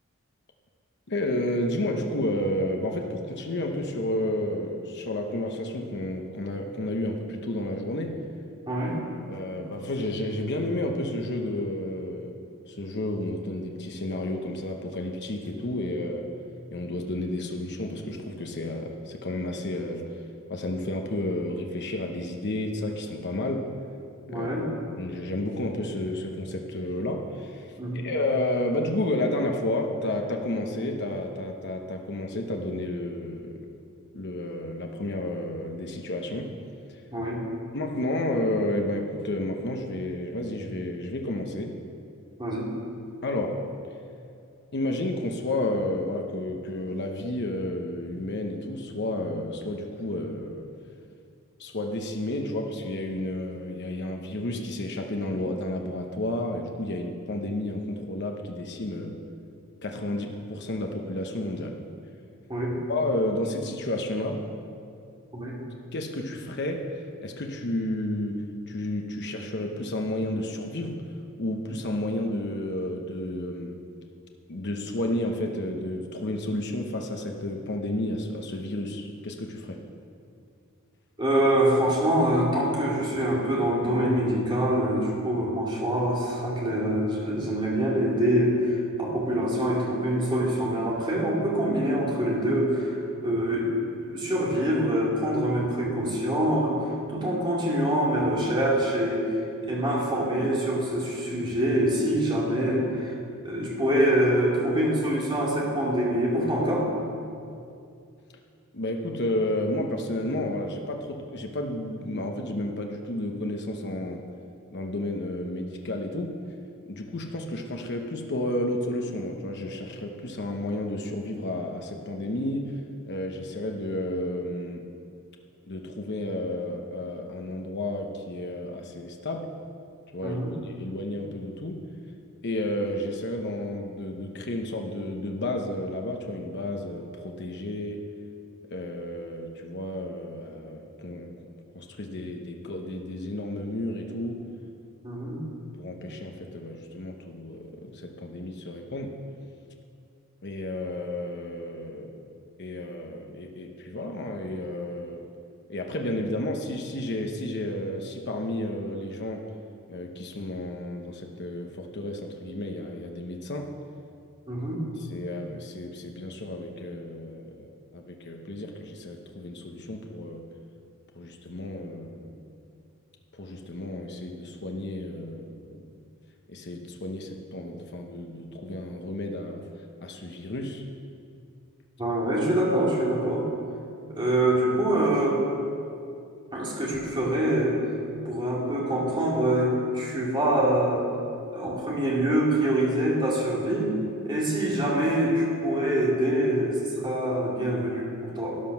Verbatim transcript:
Mais, euh, dis-moi, du coup, euh, bah, en fait, pour continuer un peu sur, euh, sur la conversation qu'on qu'on a, qu'on a eue un peu plus tôt dans la journée, Ouais. euh, bah, en fait, j'ai j'ai- j'ai bien aimé un peu ce jeu de, ce jeu où on se donne des petits scénarios comme ça, apocalyptiques et tout, et, euh, et on doit se donner des solutions parce que je trouve que c'est euh, c'est quand même assez. Euh, bah, ça nous fait un peu euh, réfléchir à des idées, ça, qui sont pas mal. Ouais. Donc, j'aime beaucoup un peu ce, ce concept-là. Et Mhm. euh, bah, du coup, la dernière fois, tu as commencé, tu as, commencé, tu as donné le, le- la première euh, des situations. Ouais. Maintenant, euh, eh ben, écoute, euh, maintenant, je vais, vas-y, je vais, je vais commencer. Vas-y. Alors, imagine qu'on soit, euh, voilà, que, que la vie euh, humaine et tout soit, euh, soit du coup, euh, soit décimée, tu vois, parce qu'il y a une, euh, il y a, il y a un virus qui s'est échappé dans le- d'un laboratoire, et du coup, il y a une pandémie incontrôlable qui décime euh, quatre-vingt-dix pour cent de la population mondiale. Ouais. Toi, euh, dans cette situation-là, Ouais. qu'est-ce que tu ferais? Est-ce que tu, tu, tu cherches plus un moyen de survivre ou plus un moyen de, euh, de, de soigner, en fait, de trouver une solution face à cette pandémie, à ce, à ce virus? Qu'est-ce que tu ferais? Euh, franchement, euh, tant que je suis un peu dans le domaine médical, euh, du coup, euh, mon choix sera clair. Euh, je- J'aimerais bien aider la population et trouver une solution. Mais après, on peut combiner entre les deux. Euh, survivre, euh, prendre mes précautions, tout en continuant mes recherches et, et m'informer sur ce sujet. Si jamais euh, je pourrais euh, trouver une solution à cette pandémie. Et pour ton cas? Bah écoute, euh, moi personnellement, voilà, j'ai pas trop, de- j'ai pas, de- bah, en fait, j'ai même pas du tout de connaissances en, dans le domaine euh, médical et tout. Du coup, je pense que je pencherais plus pour euh, l'autre solution. Tu vois, je chercherais plus un moyen de survivre à, à cette pandémie. Euh, j'essaierais de, euh, de trouver euh, euh, un endroit qui est euh, assez stable, tu vois, Mhm. éloigné, éloigné un peu de tout. Et euh, j'essaierai d'en- de, de créer une sorte de, de base euh, là-bas, tu vois, une base euh, protégée, euh, tu vois, euh, qu'on qu'on construise des, des, co- des- des énormes murs et tout, Mhm. pour empêcher en fait bah, justement tout, euh, cette pandémie de se répandre. Et, euh, et, euh, et, et puis voilà. Hein, Et, euh, et après, bien évidemment, si, si, j'ai, si, j'ai, euh, si parmi euh, les gens euh, qui sont dans, dans cette euh, forteresse, entre guillemets, il y a, il y a des médecins, Mhm. c'est euh, c'est, c'est bien sûr avec, euh, avec euh, plaisir que j'essaie de trouver une solution pour, euh, pour justement, euh, pour justement essayer de soigner, euh, essayer de soigner cette pandémie, enfin de, de trouver un remède à, à ce virus. Ah ouais, je suis d'accord, je suis d'accord. Euh, du coup, euh, ce que tu ferais pour un peu comprendre, euh, tu vas euh, en premier lieu prioriser ta survie. Et si jamais tu pourrais aider, euh, ce sera bienvenu pour toi.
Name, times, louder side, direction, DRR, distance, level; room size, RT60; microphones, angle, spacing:
voice 1, 1.1-8.2 9.3-12.3 12.7-16.3 16.7-23.7 24.3-24.5 25.0-33.7 34.1-36.5 37.7-41.8 43.2-43.6 44.7-50.7 51.6-59.2 59.8-61.8 62.9-64.5 65.9-71.0 71.4-73.8 74.5-79.8 108.7-114.2 114.7-116.4 116.9-122.8 123.1-124.9 125.7-129.5 130.1-131.8 132.4-138.0 138.7-141.4 141.7-144.4 145.8-149.2 150.4-152.2 152.6-155.2 155.7-159.5 159.9-163.7 165.0-170.4 171.1-172.4 173.3-175.8 176.5-179.7 180.0-180.8, left 1 dB, 50° left, 3 dB, 0.9 m, -31 dB
voice 2, 8.7-9.0 24.3-24.7 27.8-28.1 37.1-37.4 42.4-42.7 62.5-62.8 65.3-65.6 81.2-96.8 97.1-99.3 99.6-103.1 103.4-106.9 130.2-130.5 145.0-145.4 164.5-164.8 182.0-183.5 184.1-185.5 186.5-187.8 188.2-191.1 191.5-194.0 194.2-198.6, right 1 dB, 20° right, -4 dB, 2.4 m, -25 dB
12.5 x 9.9 x 6.0 m, 2.5 s
head